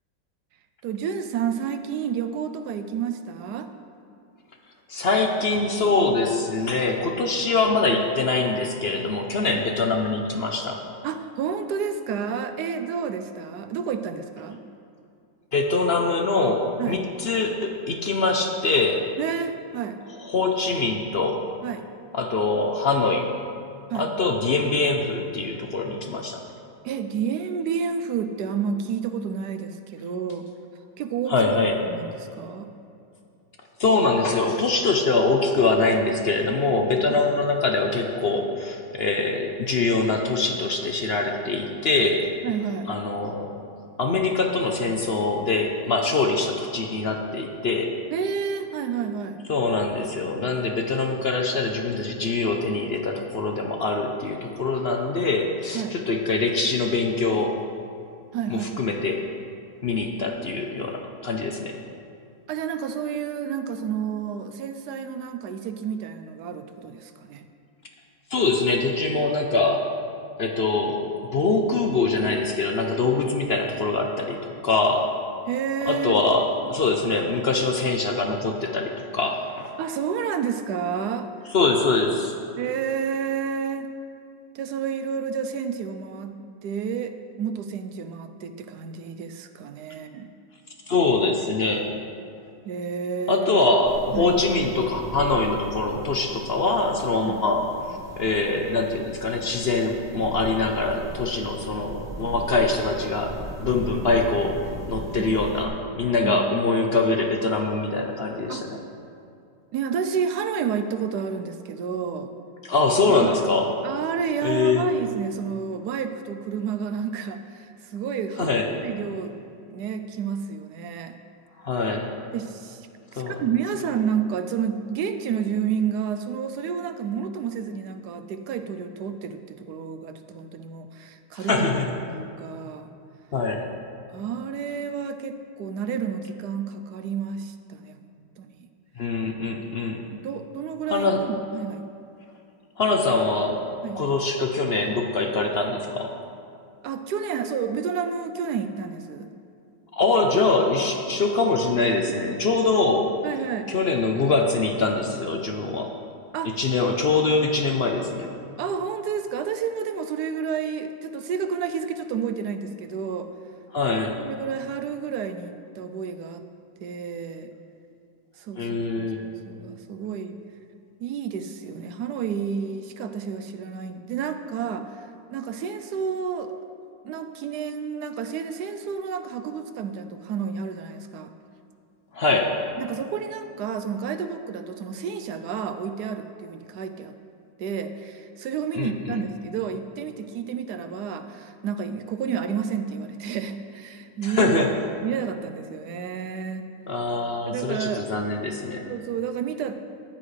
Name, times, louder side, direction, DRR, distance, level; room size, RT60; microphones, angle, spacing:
voice 1, 0.8-3.7 11.0-14.6 16.8-17.0 19.2-20.0 21.6-21.8 23.9-24.1 26.8-30.5 31.0-32.7 37.1-37.2 42.4-42.9 48.1-49.4 55.7-55.9 58.3-58.8 62.5-67.4 75.5-76.2 79.8-81.5 82.6-83.9 84.5-90.3 92.6-93.6 94.1-94.3 97.2-97.4 105.2-105.5 106.2-106.4 108.5-108.7 109.7-112.3 113.1-113.3 113.8-118.5 118.8-119.3 119.7-121.2 122.3-122.9 123.1-131.7 132.1-132.9 134.1-138.0 138.4-138.7 140.1-141.9 143.8-144.0 146.8-149.3 152.1-152.2 153.2-153.7 156.3-156.6 158.6-163.3 164.2-166.4 166.8-167.5 168.4-170.4 171.0-176.5 177.0-181.3 182.8-187.2 187.6-194.6 195.0-196.7 197.5-198.0 198.8-199.8, right 7 dB, 75° right, 8 dB, 1.1 m, -30 dB
voice 2, 4.9-10.8 15.5-19.0 20.2-21.4 22.1-23.3 23.9-26.4 31.3-31.8 33.8-42.3 42.9-43.5 44.0-47.9 49.5-57.6 58.5-59.2 59.8-61.8 68.3-69.8 70.4-75.1 75.8-79.7 81.5-82.3 90.9-91.9 93.3-97.7 98.2-104.6 104.9-108.8 112.6-113.7 114.4-114.8 118.4-118.7 121.6-122.1 123.1-123.4 131.3-131.9 133.3-133.7 139.0-140.0 140.9-141.2 142.8-143.6 143.9-146.1 149.9-153.1 153.7-155.9 156.4-158.3 163.7-164.2 168.6-169.2 182.1-182.5 188.7-189.2 194.2-194.7 196.9-198.9, left 3 dB, 60° left, 3 dB, 0.6 m, -23 dB
sound 1, 93.8-105.6, right 1 dB, ahead, 1.0 m, -38 dB
14.5 x 10.5 x 3.2 m, 2.5 s
omnidirectional pair, 1.9 m